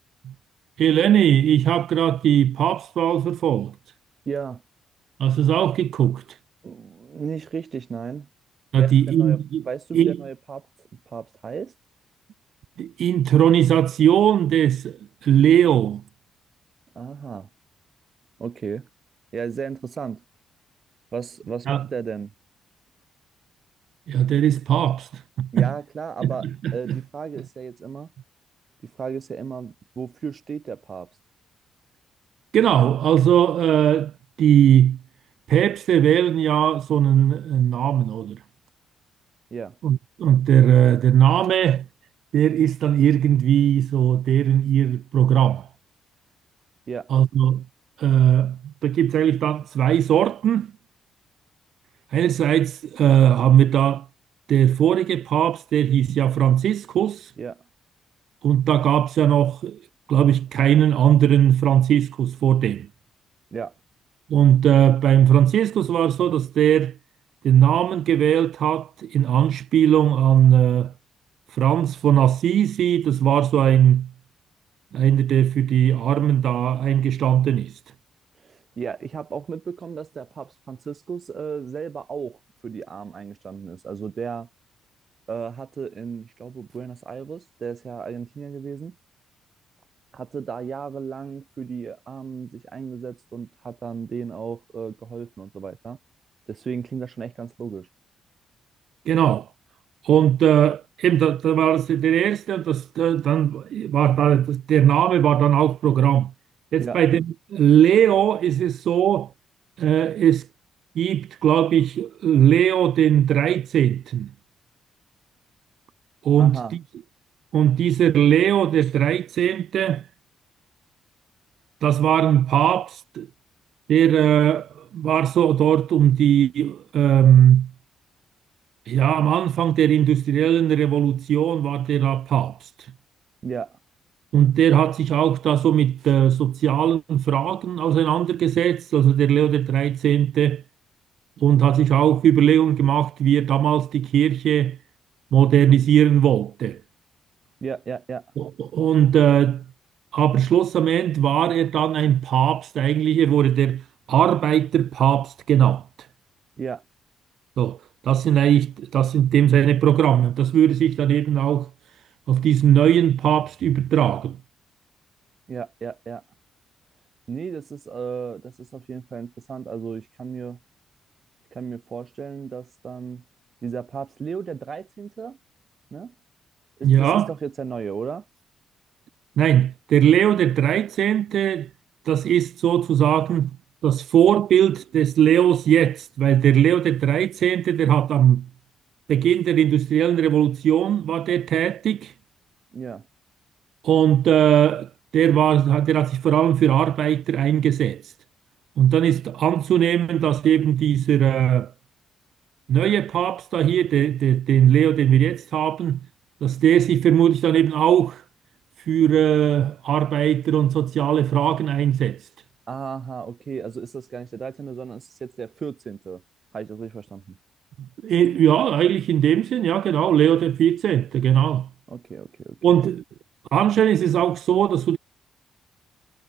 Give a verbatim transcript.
Eleni, ich habe gerade die Papstwahl verfolgt. Ja, Hast du es auch geguckt? m- nicht richtig, nein. Ja, Wer ist die der neue, In weißt du, wie der neue In Papst, Papst heißt? Inthronisation des Leo. Aha, okay. Ja, sehr interessant. Was, was macht Ja, er denn? ja, der ist Papst. Ja, klar, aber äh, die Frage ist ja jetzt immer, die Frage ist ja immer, wofür steht der Papst? Genau, also äh, die Päpste wählen ja so einen, äh, Namen, oder? Ja, Und, und der, äh, der Name, der ist dann irgendwie so deren ihr Programm. ja, Also äh, da gibt es eigentlich dann zwei Sorten. Einerseits äh, haben wir da der vorige Papst, der hieß ja Franziskus, ja, und da gab es ja noch, glaube ich, keinen anderen Franziskus vor dem. ja, Und äh, beim Franziskus war es so, dass der den Namen gewählt hat in Anspielung an äh, Franz von Assisi. Das war so ein einer, der für die Armen da eingestanden ist. ja. Ich habe auch mitbekommen, dass der Papst Franziskus äh, selber auch für die Armen eingestanden ist. Also der äh, hatte in, ich glaube, Buenos Aires, der ist ja Argentinier gewesen, hatte da jahrelang für die Armen sich eingesetzt und hat dann denen auch äh, geholfen und so weiter. Deswegen klingt das schon echt ganz logisch. Genau. Und äh, eben, da, da war das der erste, und das, äh, dann war da, das, der Name war dann auch Programm. Jetzt Ja, bei dem Leo ist es so, äh, es gibt, glaube ich, Leo den dreizehnten. Und, aha, die, und dieser Leo der dreizehnte, das war ein Papst, der äh, war so dort um die, ähm, ja, am Anfang der industriellen Revolution war der da Papst. ja, Und der hat sich auch da so mit äh, sozialen Fragen auseinandergesetzt, also der Leo der dreizehnte, und hat sich auch Überlegungen gemacht, wie er damals die Kirche modernisieren wollte. ja, ja, ja, Und äh, aber Schluss am Ende war er dann ein Papst, eigentlich, er wurde der Arbeiterpapst genannt. ja, So, das sind eigentlich, das sind dem seine Programme. Das würde sich dann eben auch auf diesen neuen Papst übertragen. ja, ja, ja. Nee, das ist, äh, das ist auf jeden Fall interessant. Also ich kann mir, ich kann mir vorstellen, dass dann dieser Papst Leo der dreizehnte., ne? Ist, das ist Ja, doch jetzt der neue, oder? nein, der Leo der dreizehnte, das ist sozusagen das Vorbild des Leos jetzt, weil der Leo der dreizehnte, der hat am Beginn der industriellen Revolution war der tätig. Ja, Und äh, der war, der hat sich vor allem für Arbeiter eingesetzt. Und dann ist anzunehmen, dass eben dieser äh, neue Papst da hier, der, der, den Leo, den wir jetzt haben, dass der sich vermutlich dann eben auch für äh, Arbeiter und soziale Fragen einsetzt. aha, okay. Also ist das gar nicht der dreizehnte., sondern es ist jetzt der vierzehnte. Habe ich das richtig verstanden? Äh, Ja, eigentlich in dem Sinn, ja genau, Leo der vierzehnte, genau. Okay, okay, okay. Und anscheinend ist es auch so, dass du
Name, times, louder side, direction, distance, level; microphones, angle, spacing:
voice 1, 0.8-3.7 5.2-6.2 8.7-9.6 9.9-10.2 12.8-16.0 21.7-21.8 24.1-25.7 26.2-26.3 26.6-27.0 32.5-34.1 34.4-35.0 35.5-38.4 39.8-41.8 42.3-45.7 47.1-47.6 48.0-50.7 52.1-54.1 54.5-57.3 58.4-59.8 60.1-62.9 64.3-66.9 67.4-70.9 71.5-74.1 74.9-77.7 99.1-99.5 100.0-106.3 106.7-107.3 107.5-109.3 109.8-110.5 111.0-114.3 116.2-116.6 117.5-120.1 121.8-123.3 123.9-127.7 128.9-132.7 134.3-140.6 141.4-144.8 145.3-146.8 148.4-149.6 150.1-155.8 157.6-157.8 158.0-161.7 162.3-164.4 176.8-177.3 179.4-181.7 182.1-183.5 183.8-188.5 189.1-192.1 193.8-198.1 198.8-201.7 202.7-206.0 206.4-208.2 208.9-212.2 218.0-221.7 222.6-223.0 223.5-225.0, right 10 dB, 60° right, 0.9 m, -19 dB
voice 2, 4.3-4.6 6.6-8.3 8.7-10.7 10.9-11.7 16.9-17.5 18.4-18.9 19.3-20.2 21.1-22.3 25.5-28.1 28.8-31.1 39.5-39.8 46.9-47.2 57.4-57.6 63.5-63.7 78.4-84.5 85.3-88.9 90.1-96.0 96.5-97.9 106.8-107.0 116.4-116.7 133.4-133.8 147.6-148.3 156.6-156.8 165.5-166.2 167.3-170.6 171.5-173.2 173.6-175.4 175.9-176.1 176.8-178.2 192.7-193.1 212.7-216.2 216.5-217.4 221.9-222.6, right 6 dB, 35° right, 2.9 m, -34 dB
cardioid pair, 160°, 0 cm